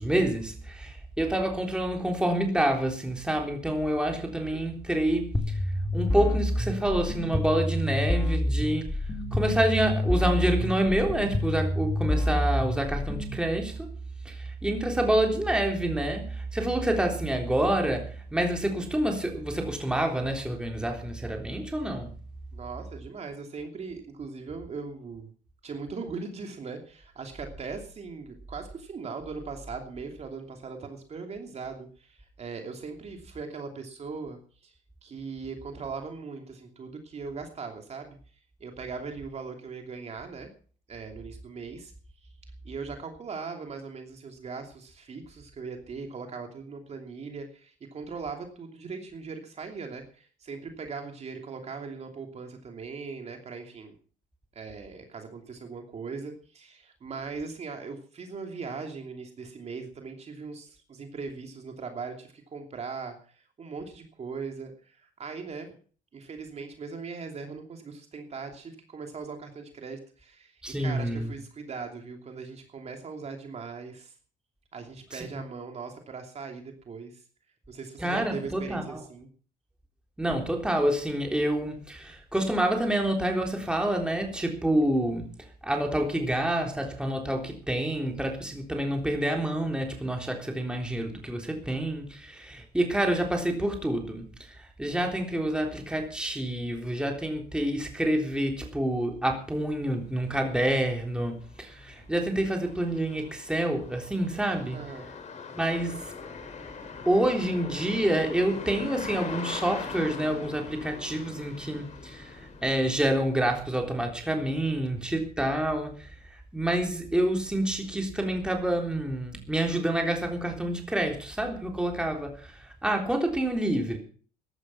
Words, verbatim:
meses, eu tava controlando conforme dava, assim, sabe? Então eu acho que eu também entrei um pouco nisso que você falou, assim, numa bola de neve, de começar a usar um dinheiro que não é meu, né? Tipo, usar, começar a usar cartão de crédito. E entra essa bola de neve, né? Você falou que você tá assim agora, mas você costuma, você costumava, né, se organizar financeiramente ou não? Nossa, demais. Eu sempre, inclusive, eu, eu tinha muito orgulho disso, né? Acho que até, assim, quase que o final do ano passado, meio final do ano passado, eu tava super organizado. É, eu sempre fui aquela pessoa que controlava muito, assim, tudo que eu gastava, sabe? Eu pegava ali o valor que eu ia ganhar, né, é, no início do mês, e eu já calculava mais ou menos assim, os gastos fixos que eu ia ter, colocava tudo numa planilha e controlava tudo direitinho, o dinheiro que saía, né? Sempre pegava o dinheiro e colocava ali numa poupança também, né, para, enfim, é, caso acontecesse alguma coisa. Mas, assim, ah, eu fiz uma viagem no início desse mês, eu também tive uns, uns imprevistos no trabalho, eu tive que comprar um monte de coisa. Aí, né, infelizmente, mesmo a minha reserva não conseguiu sustentar, tive que começar a usar o cartão de crédito. E, cara, acho que eu fui Sim, descuidado, viu? Quando a gente começa a usar demais, a gente perde a sim. mão, nossa, pra sair depois. Não sei se você já Cara, teve experiência total. assim. Não, total, assim, eu costumava também anotar, igual você fala, né? Tipo, anotar o que gasta, tipo, anotar o que tem, pra, tipo, assim, também não perder a mão, né? Tipo, não achar que você tem mais dinheiro do que você tem. E, cara, eu já passei por tudo. Já tentei usar aplicativo, já tentei escrever, tipo, a punho num caderno. Já tentei fazer planilha em Excel, assim, sabe? Aham. Mas hoje em dia eu tenho, assim, alguns softwares, né? Alguns aplicativos em que é, geram gráficos automaticamente e tal. Mas eu senti que isso também tava hum, me ajudando a gastar com cartão de crédito, sabe? Porque eu colocava, ah, quanto eu tenho livre?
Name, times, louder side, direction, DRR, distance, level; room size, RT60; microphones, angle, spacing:
voice 1, 0.0-5.3 5.9-8.9 9.3-13.9 14.3-22.1 70.6-71.3 78.0-79.0 80.2-85.3 85.6-94.3 94.8-104.9 105.5-106.0 107.1-112.3 112.6-116.1 116.5-122.5 122.8-124.0, right 1 dB, 5° right, 2 dB, 3.6 m, -27 dB
sound 1, 5.3-13.4, left 1 dB, 10° left, 2.9 m, -28 dB
voice 2, 22.5-25.3 25.6-34.7 35.0-38.2 38.6-40.5 40.9-41.9 42.2-42.3 42.6-53.9 54.5-65.8 66.1-74.1 74.7-77.2 77.7-79.3 104.7-105.1, right 4 dB, 40° right, 4 dB, 2.9 m, -39 dB
sound 2, 100.2-100.3 100.8-113.6, left 5 dB, 45° left, 3.4 m, -42 dB
15.0 x 11.5 x 5.8 m, 0.43 s
cardioid pair, 110°, 17 cm